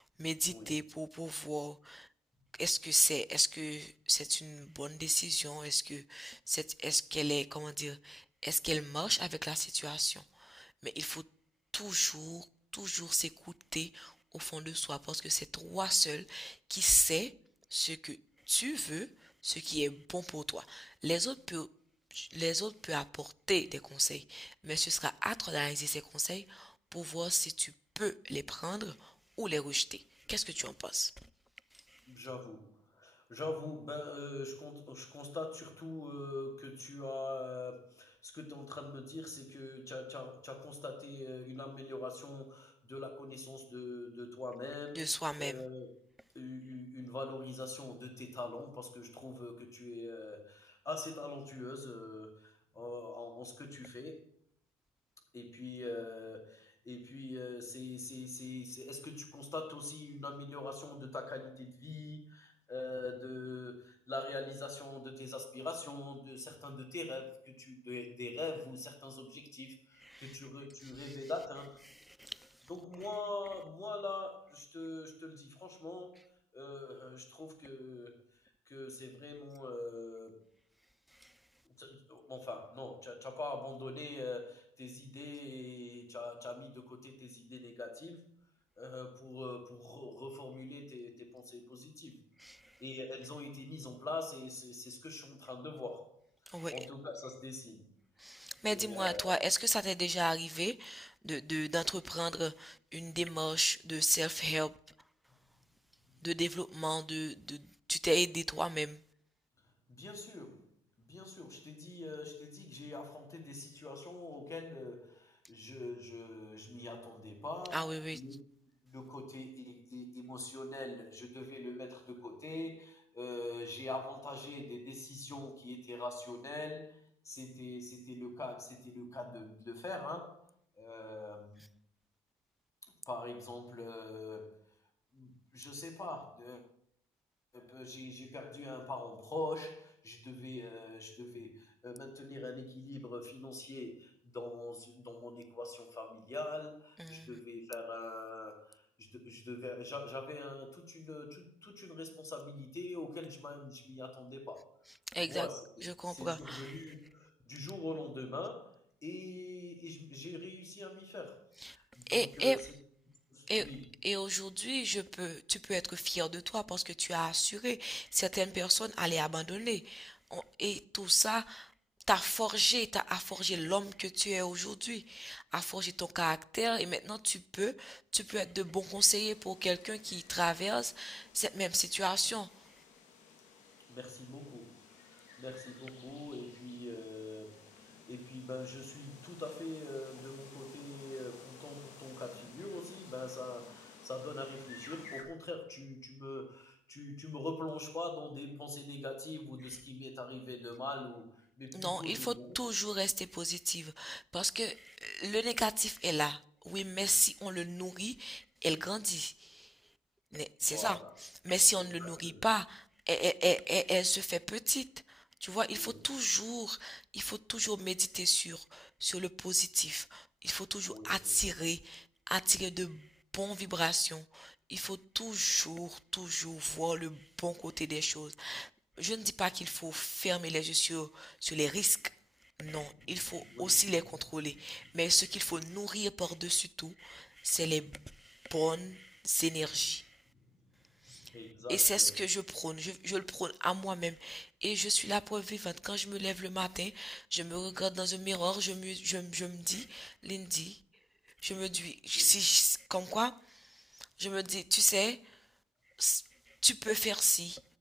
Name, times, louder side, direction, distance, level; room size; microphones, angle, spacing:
voice 1, 0.0-2.1 2.6-11.2 11.7-12.5 12.7-17.3 17.7-18.2 18.5-21.7 22.1-30.0 30.3-31.1 31.9-32.0 45.0-45.6 70.1-70.4 72.2-72.5 81.2-81.3 92.4-92.7 96.5-96.8 98.2-104.7 106.2-109.0 117.7-118.2 147.0-147.3 155.1-155.5 155.8-156.8 161.6-161.8 162.1-162.6 163.5-163.7 164.0-171.7 172.1-182.5 201.7-209.7 210.3-211.0 211.4-228.7 229.0-232.1 232.6-240.2 241.0-241.4 241.7-250.8 251.4-255.4 256.0-257.6, equal, ahead, 0.3 m, -34 dB
voice 2, 32.1-45.1 45.4-45.9 46.3-54.2 55.3-71.8 72.7-76.2 76.5-80.4 81.7-88.2 88.8-92.2 92.8-96.2 96.5-97.8 98.6-99.3 109.9-110.6 111.0-118.4 118.8-130.5 130.8-131.6 133.1-134.6 135.1-136.6 137.5-154.7 155.2-155.6 156.0-162.7 163.3-163.8 183.9-202.6 210.6-211.1 211.8-212.4 215.7-216.0 220.9-221.3 232.6-233.7 241.0-242.1 252.1-252.2, left 2 dB, 25° left, 2.4 m, -44 dB
sound 1, 178.8-195.2, left 6 dB, 75° left, 2.0 m, -55 dB
10.0 x 6.9 x 6.2 m
cardioid pair, 105°, 12 cm